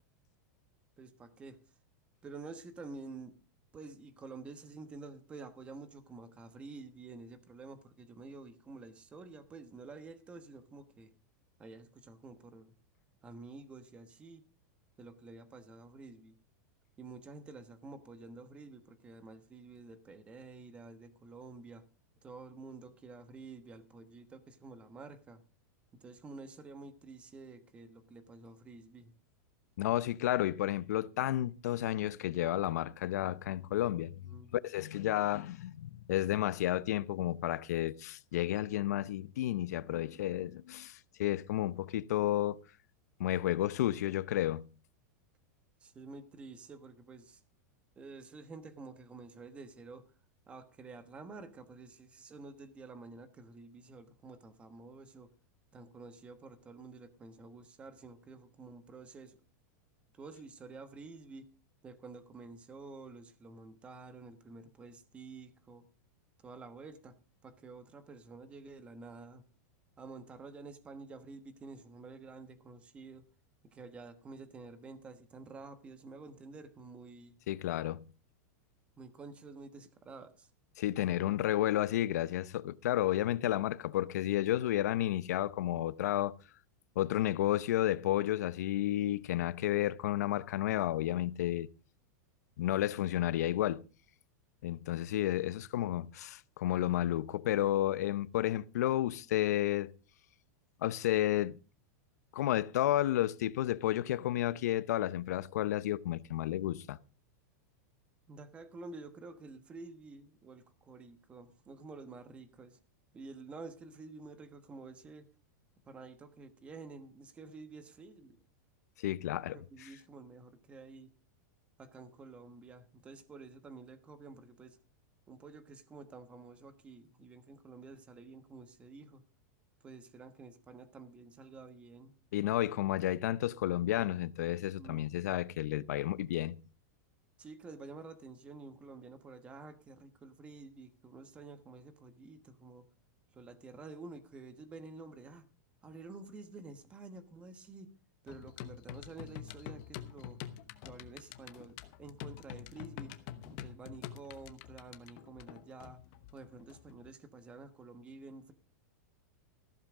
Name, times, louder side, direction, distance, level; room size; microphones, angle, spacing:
voice 1, 1.0-1.6 2.2-3.4 3.7-11.1 11.6-12.7 13.2-14.5 15.0-16.4 17.0-21.8 22.2-25.4 26.0-29.1 34.2-34.5 45.8-47.4 47.9-50.0 50.5-55.3 55.7-59.4 60.1-61.5 61.8-65.9 66.4-67.2 67.4-69.4 70.0-73.2 73.6-77.4 79.0-80.5 108.3-112.8 113.1-115.3 115.8-118.4 119.5-121.1 121.8-124.8 125.3-129.2 129.8-132.1 134.8-135.1 137.4-142.9 143.3-145.4 145.8-147.9 148.2-150.4 150.8-153.1 153.4-156.0 156.3-158.5, right 3 dB, 10° right, 1.2 m, -50 dB
voice 2, 29.8-34.2 34.6-42.6 43.2-44.7 77.5-78.0 80.8-86.3 87.0-91.7 92.6-93.8 94.6-99.9 100.8-101.6 102.3-107.0 119.0-119.6 132.3-136.6, left 13 dB, 65° left, 0.7 m, -31 dB
sound 1, 148.3-157.1, left 11 dB, 35° left, 1.0 m, -47 dB
15.0 x 13.0 x 3.7 m
supercardioid pair, 175°, 9 cm